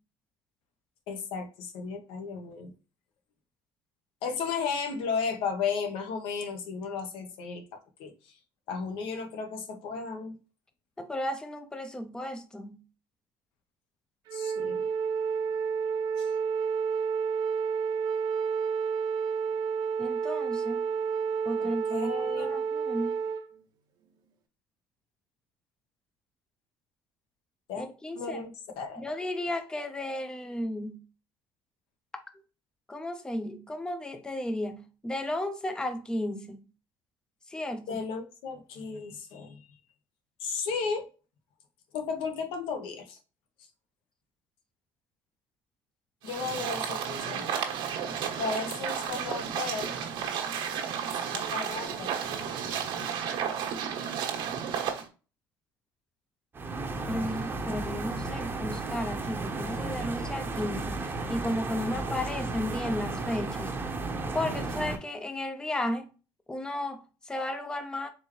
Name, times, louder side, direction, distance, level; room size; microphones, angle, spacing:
voice 1, 1.1-2.7 4.2-7.6 8.0-8.3 8.7-10.4 14.3-14.9 16.2-16.3 21.6-22.5 27.7-27.8 28.1-29.1 37.9-39.7 40.4-41.1 41.9-43.2 46.2-47.6 48.4-50.0 51.3-52.6, left 5 dB, 75° left, 1.1 m, -34 dB
voice 2, 11.0-12.8 20.0-20.9 21.5-23.2 27.8-28.4 29.0-31.0 32.9-36.6 37.5-38.0 56.9-63.7 64.3-66.1 66.5-68.1, left 1 dB, 10° left, 0.6 m, -34 dB
Wind instrument woodwind instrument, 14.3-23.4, right 6 dB, 50° right, 0.9 m, -30 dB
sound 1, 46.2-55.0, right 8 dB, 70° right, 1.3 m, -32 dB
sound 2, 56.5-65.0, right 3 dB, 25° right, 0.9 m, -34 dB
4.5 x 3.3 x 3.1 m
cardioid pair, 115°, 9 cm